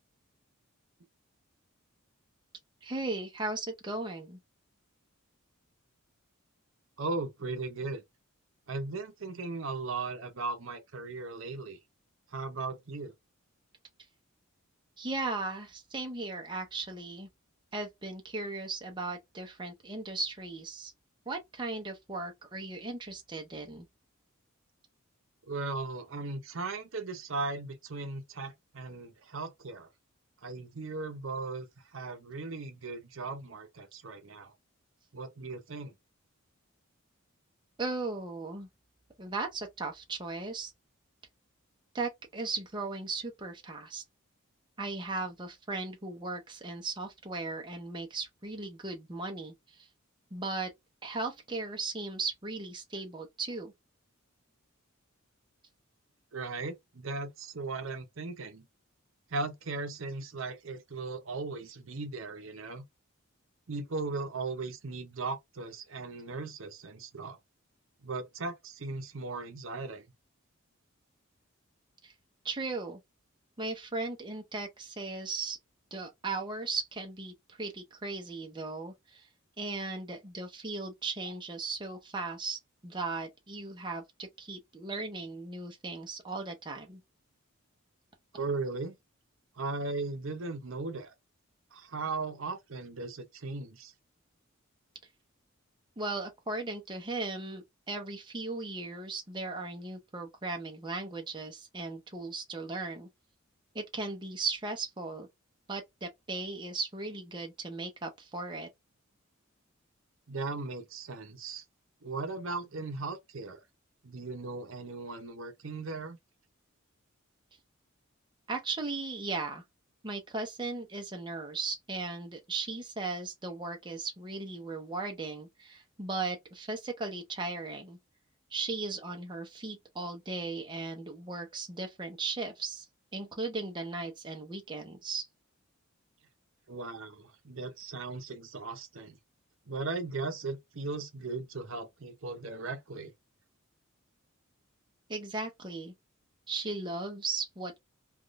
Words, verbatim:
Hey, how's it going? Oh, pretty good. I've been thinking a lot about my career lately. How about you? Yeah, same here actually. I've been curious about different industries. What kind of work are you interested in? Well, I'm trying to decide between tech and healthcare. I hear both have really good job markets right now. What do you think? Oh, that's a tough choice. Tech is growing super fast. I have a friend who works in software and makes really good money, but healthcare seems really stable too. Right? That's what I'm thinking. Healthcare seems like it will always be there, you know? People will always need doctors and nurses and stuff. But tech seems more exciting. True. My friend in tech says the hours can be pretty crazy though, and the field changes so fast that you have to keep learning new things all the time. Oh, really? I didn't know that. How often does it change? Well, according to him, every few years there are new programming languages and tools to learn. It can be stressful, but the pay is really good to make up for it. That makes sense. What about in healthcare? Do you know anyone working there? Actually, yeah. My cousin is a nurse and she says the work is really rewarding but physically tiring. She is on her feet all day and works different shifts, including the nights and weekends. Wow, that sounds exhausting. But I guess it feels good to help people directly. Exactly. She loves what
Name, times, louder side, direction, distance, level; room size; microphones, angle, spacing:
voice 1, 2.8-4.4 15.0-17.3 17.7-20.9 21.3-23.9 37.8-38.7 39.2-40.7 41.9-44.0 44.8-49.9 50.3-50.7 51.0-53.7 72.0-72.1 72.4-73.0 73.6-75.6 75.9-79.3 79.6-87.0 96.0-103.1 103.7-105.3 105.7-108.7 118.5-119.6 120.0-128.0 128.5-132.9 133.1-135.3 145.1-145.9 146.5-147.8, right 3 dB, 20° right, 0.6 m, -37 dB
voice 2, 7.0-8.0 8.7-11.8 12.3-13.1 25.5-29.9 30.4-31.7 31.9-34.5 35.1-35.9 56.3-58.7 59.3-62.8 63.7-67.4 68.0-70.0 88.3-89.0 89.6-91.1 91.7-93.9 110.3-111.6 112.0-113.6 114.0-116.2 136.7-139.2 139.7-143.1, right 3 dB, 65° right, 0.7 m, -37 dB
3.5 x 2.3 x 2.5 m
head